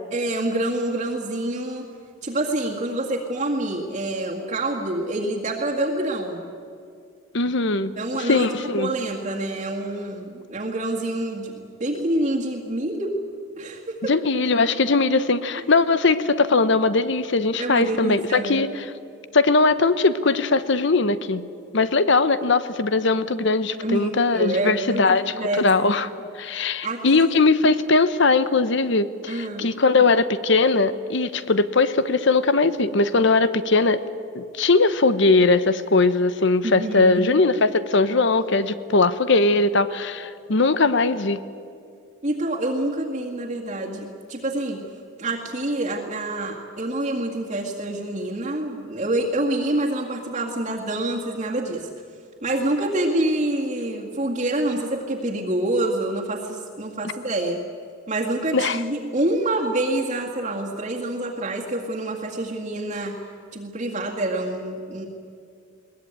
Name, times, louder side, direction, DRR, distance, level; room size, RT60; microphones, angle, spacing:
voice 1, 0.1-1.9 2.2-6.5 8.0-8.5 8.8-13.2 13.6-14.1 17.6-18.7 23.8-25.7 26.8-27.3 29.3-29.7 36.6-37.4 42.2-44.8 45.2-51.9 52.4-57.6 58.1-63.2 63.5-65.1, right 1 dB, 35° right, -2 dB, 2.0 m, -27 dB
voice 2, 7.3-7.9 8.3-8.9 14.0-18.7 19.3-21.4 21.7-25.2 25.6-26.1 26.4-34.0 34.3-41.4 58.5-58.8, left 3 dB, 60° left, 13 dB, 0.9 m, -20 dB
22.0 x 19.0 x 9.0 m, 2.4 s
head